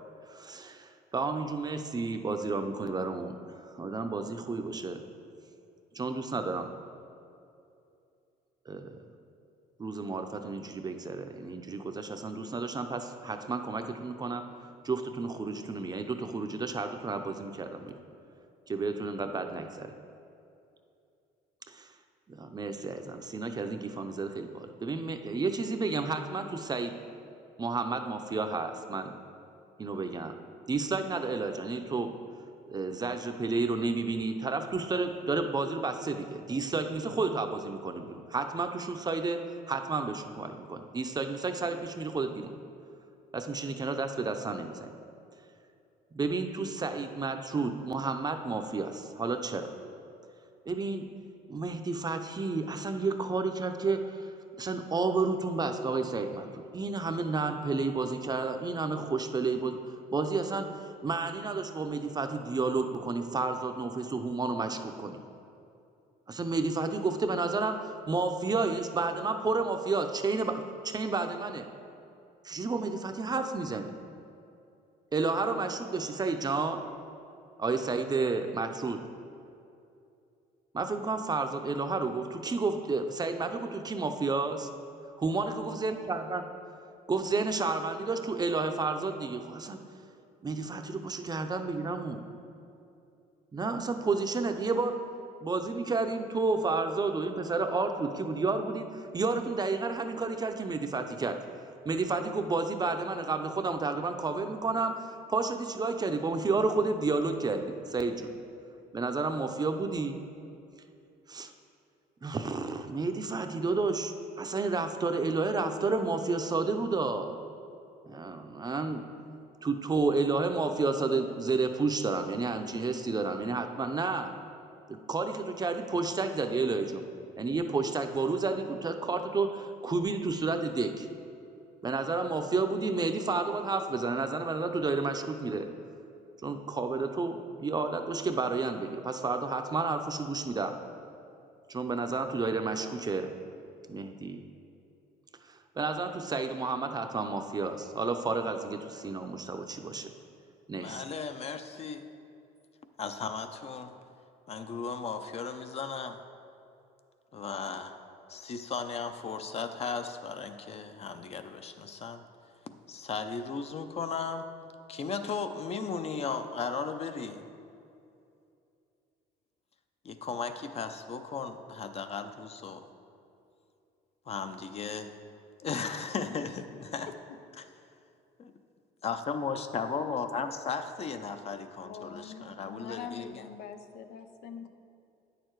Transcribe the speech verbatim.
بهامی جون مرسی بازی را میکنی برامون. آدم بازی خوبی باشه، چون دوست ندارم روز معرفتون اینجوری بگذره، یعنی اینجوری گذشت اصلا دوست نداشتم. پس حتما کمکتون میکنم، جفتتون خروجیتون رو میگم، یعنی دو تا خروجی داشت، هر دوتون رو بازی میکردم بیرون که بهتون اینقدر بد نگذره. مرسی عزیزم. سینا که از این گیفا میذاره خیلی باحال. ببین م... یه چیزی بگم، حتما تو سعید محمد مافیا هست، من اینو بگم. دیسلایک نده الهه جان، یعنی تو زجر پلی رو نمیبینی، طرف دوست داره داره بازی رو بسته دیگه، دیسلایک میسه خودت تو بازی میکنیم بیرون، حتما توشون سایده، حتما بهشون کمک میکنی. دیسلایک میسه سر پیچ میری خودت بیرون، پس میشینی کنار، دست به دست هم نمیزنی. ببین تو سعید مطرود محمد مافیاست. حالا چرا؟ ببین مهدی فتحی اصلا یه کاری کرد که اصلا آب روتون بست. آقای سعید مطرود این همه نرم پلی بازی کردن، این همه خوش پلی بازی, بازی اصلا معنی نداشت با مهدی فتحی دیالوگ بکنی، فرزاد نوفیس و هومان رو مشکوک کنی. اصلا مهدی فتحی گفته به نظرم مافیا، یعنی بعد من پر مافیا، چین ب... چین بعد منه. چجوری با مهدی فتحی حرف میزنی؟ الهه رو مشکوک داشتی سعید جان؟ آقای سعید مطرود من فکر می‌کنم فرزاد الهه رو گفت. تو کی گفت؟ سعید مطلوب گفت تو کی مافیاست؟ هومان که گفت ذهن شهروند، گفت ذهن شهروندی داشت تو الهه فرزاد دیگه. خب اصلا مهدی فتحی رو پاشو گردن بگیرم و نه، اصلا پوزیشنت. یه بار بازی میکردیم تو و فرزاد و این پسر آرت بود کی بود، یار بودید، یارتون دقیقاً همین کاری کرد که مهدی فتحی کرد. مهدی فتحی گفت بازی بعد من، قبل خودم رو تقریبا کاور میکنم. پاشدی چیکار کردی؟ با یار خودت دیالوگ کردی. سعید جون به نظرم مافیا بودی. مهدی فتحی داداش اصلا این رفتار الهه رفتار مافیا ساده بودا. من تو تو الهه مافیا ساده زره پوش دارم، یعنی همچین حسی دارم، یعنی حتما نه. کاری که تو کردی پشتک زدی الهه جون، یعنی یه پشتک وارو زدی، تا کارت تو کوبیدی تو صورت دک. به نظرم مافیا بودی. مهدی فردا باید حرف بزنه، نظر من تو دایره مشکوک میره، چون کاور تو یه حالت داشت که برایند بگیره. پس فردا حتما حرفشو گوش میدم، چون به نظرم تو دایره مشکوکه مهدی. به نظرم تو سعید و محمد حتما مافیاست، حالا فارغ از اینکه تو سینا و مجتبی چی باشه. نکست. بله مرسی از همتون. من گروه مافیا رو میزنم و سی ثانیه هم فرصت هست برای اینکه همدیگر رو بشناسن. سریع روز میکنم. کیمیا تو میمونی یا قراره بری؟ یه کمکی پس بکن، حداقل روز رو با هم دیگه. آخه مجتبی واقعا سخته یه نفری کنترلش کنه، قبول داری؟ بسته دست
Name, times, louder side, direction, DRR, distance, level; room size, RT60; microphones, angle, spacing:
voice 1, 0.3-5.0 5.9-6.7 8.7-8.9 9.8-14.4 14.8-17.9 18.7-19.9 21.7-21.9 22.3-26.9 27.6-29.1 29.8-30.3 30.7-32.1 32.7-42.5 43.3-44.9 46.1-49.7 50.7-51.1 51.5-65.2 66.3-71.7 72.4-73.9 75.1-76.8 77.6-79.0 80.7-84.7 85.2-86.4 87.1-89.8 90.4-92.2 93.5-94.9 95.4-101.4 101.8-108.3 108.9-110.2 111.3-111.5 112.2-117.3 118.1-119.0 119.6-124.3 124.9-127.0 127.4-131.1 131.8-135.7 136.4-140.7 141.7-143.3 143.9-144.4 145.4-150.1 150.7-151.0, right 3 dB, 25° right, 7 dB, 0.6 m, -31 dB
voice 2, 150.8-152.0 153.0-153.9 154.5-156.2 157.3-158.0 158.3-162.2 162.9-164.5 164.9-167.4 170.0-172.9 174.3-175.1 175.6-177.1 177.6-177.7 178.4-178.5 179.0-183.3, left 5 dB, 35° left, 9 dB, 0.6 m, -36 dB
voice 3, 176.2-176.5 177.1-177.4 181.8-184.7, left 7 dB, 85° left, 8 dB, 0.6 m, -43 dB
9.3 x 6.7 x 4.6 m, 2.6 s
cardioid pair, 110°, 17 cm